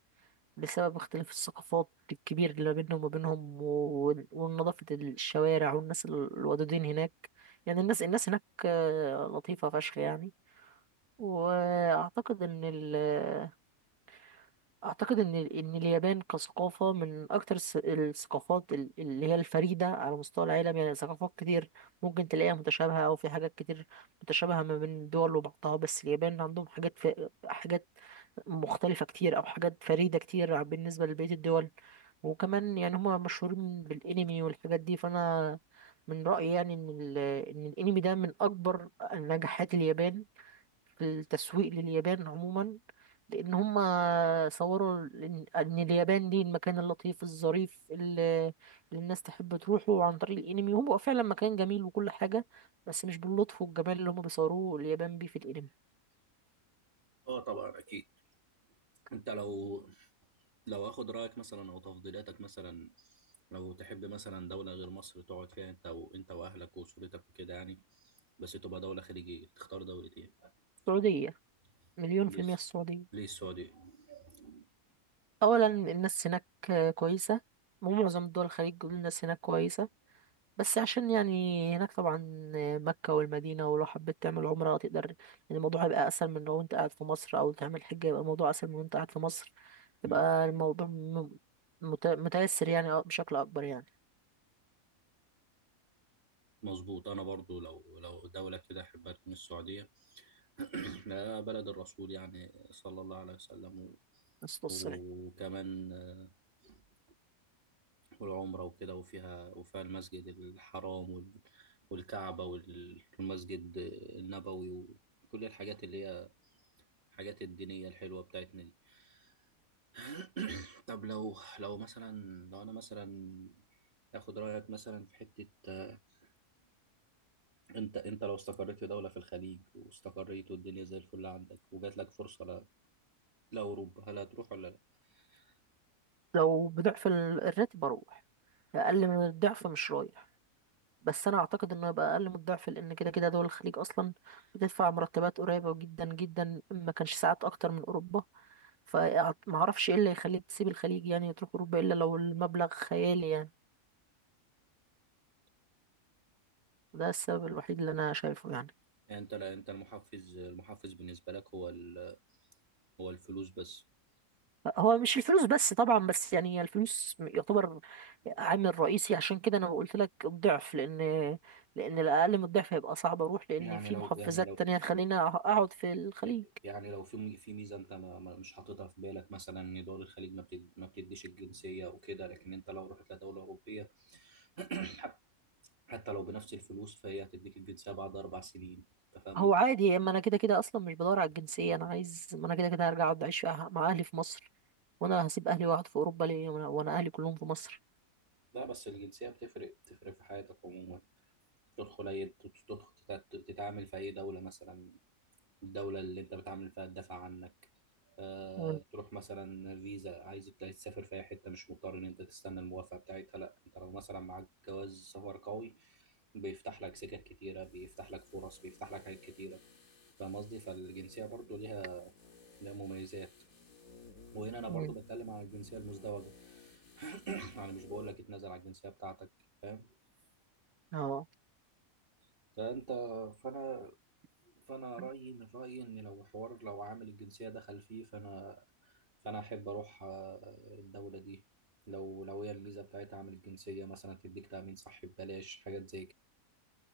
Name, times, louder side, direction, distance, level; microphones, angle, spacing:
voice 1, 0.6-1.9 2.3-7.1 7.4-10.3 11.2-13.5 14.2-14.3 14.8-40.5 41.0-42.8 43.3-55.7 70.9-71.3 72.0-73.1 75.4-77.4 77.8-79.9 80.6-91.4 91.8-93.8 104.4-105.0 136.3-138.2 138.7-140.1 141.0-148.2 148.9-153.5 156.9-158.7 164.6-176.4 189.3-194.4 195.0-197.8 208.6-208.8 224.7-224.9 230.9-231.2 235.0-235.1, right 7 dB, 85° right, 1.8 m, -31 dB
voice 2, 57.3-58.0 59.1-60.1 60.7-63.2 63.5-67.8 68.4-70.5 72.3-72.6 73.1-74.7 78.9-79.0 90.0-90.2 96.6-104.0 104.7-106.3 106.6-106.8 108.2-115.0 115.3-116.3 117.1-119.3 119.9-123.6 124.1-126.0 127.7-132.7 133.5-134.8 135.2-135.4 159.1-162.2 163.0-163.8 173.6-174.6 176.2-176.3 176.6-185.2 185.9-188.8 189.1-189.5 191.6-191.9 198.5-201.0 201.8-205.0 205.6-207.5 208.2-219.6 220.2-222.1 222.6-223.3 224.3-229.3 229.6-229.9 232.6-234.0 234.7-238.6 239.2-241.4 241.9-246.1, right 4 dB, 40° right, 1.8 m, -43 dB
sound 1, 217.6-228.3 228.6-228.7, left 3 dB, 75° left, 3.0 m, -57 dB
omnidirectional pair, 1.5 m